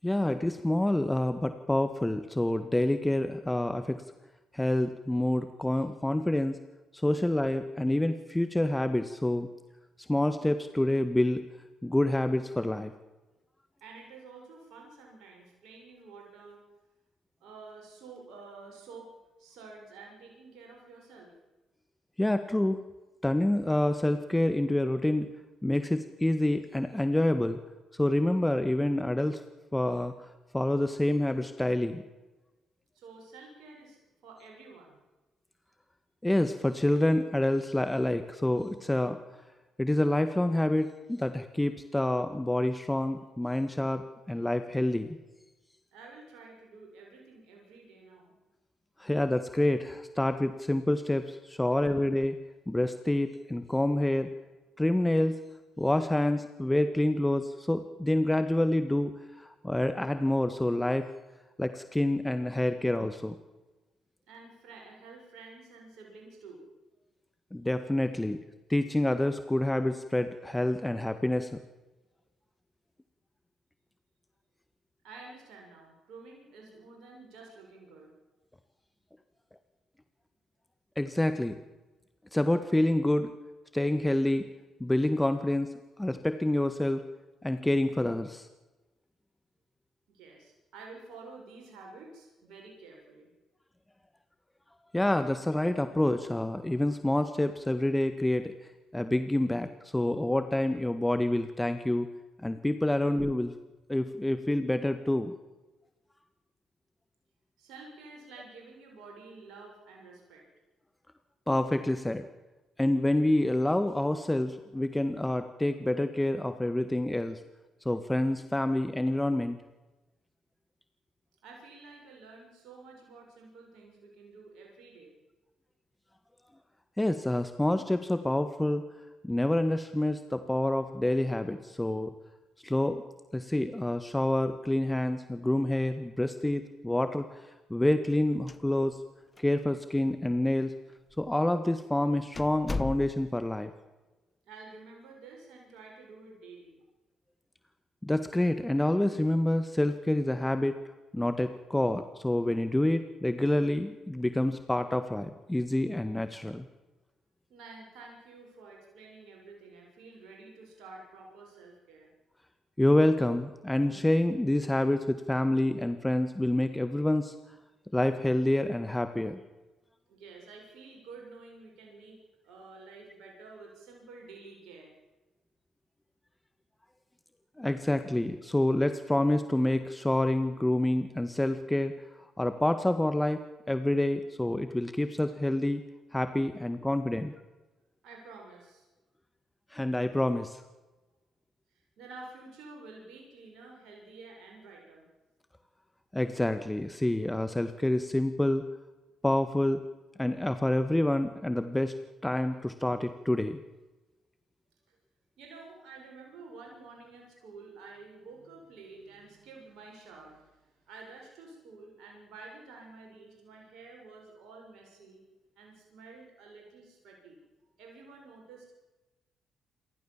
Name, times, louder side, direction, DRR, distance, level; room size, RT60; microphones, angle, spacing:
voice 1, 0.0-4.0 4.5-6.6 6.9-9.5 10.1-11.4 11.8-12.9 22.2-22.8 23.2-25.3 25.6-27.6 27.9-29.4 29.7-30.1 30.5-32.0 36.2-39.2 39.8-45.2 49.0-52.4 52.7-54.3 54.8-55.4 55.8-61.1 61.6-63.4 67.5-68.4 68.7-71.6 81.0-81.6 82.3-83.3 83.7-84.5 84.8-85.7 86.0-87.0 87.4-88.5 94.9-98.5 98.9-102.1 102.4-103.5 103.9-105.3 111.5-112.3 112.8-117.4 117.9-119.6 127.0-128.9 129.2-132.1 132.6-133.0 133.3-137.3 137.7-139.0 139.4-140.7 141.2-143.7 148.0-150.8 151.1-156.7 162.8-167.3 167.9-169.4 177.6-181.9 182.4-185.8 186.1-187.3 189.7-190.6 196.1-198.6 199.2-199.8 200.2-201.9 202.2-203.6, left 1 dB, 10° left, 9 dB, 1.7 m, -27 dB
voice 2, 13.8-16.6 17.4-19.1 19.4-21.3 32.9-35.0 45.9-48.4 51.8-52.1 64.3-66.6 75.0-78.1 90.1-93.3 107.6-110.5 121.4-125.2 144.4-146.8 157.5-162.1 170.1-174.9 187.1-187.2 188.0-188.9 191.7-195.1 204.9-205.0 205.4-215.2 215.6-217.4 217.8-218.7, right 3 dB, 75° right, 0 dB, 6.8 m, -50 dB
sound 1, 138.3-139.1 139.4-139.5 140.2-140.3 141.1-141.3 141.7-141.8 142.4-143.5, left 3 dB, 30° left, 1.2 m, -36 dB
28.5 x 13.5 x 7.4 m, 1.1 s
hypercardioid pair, 50°, 0 cm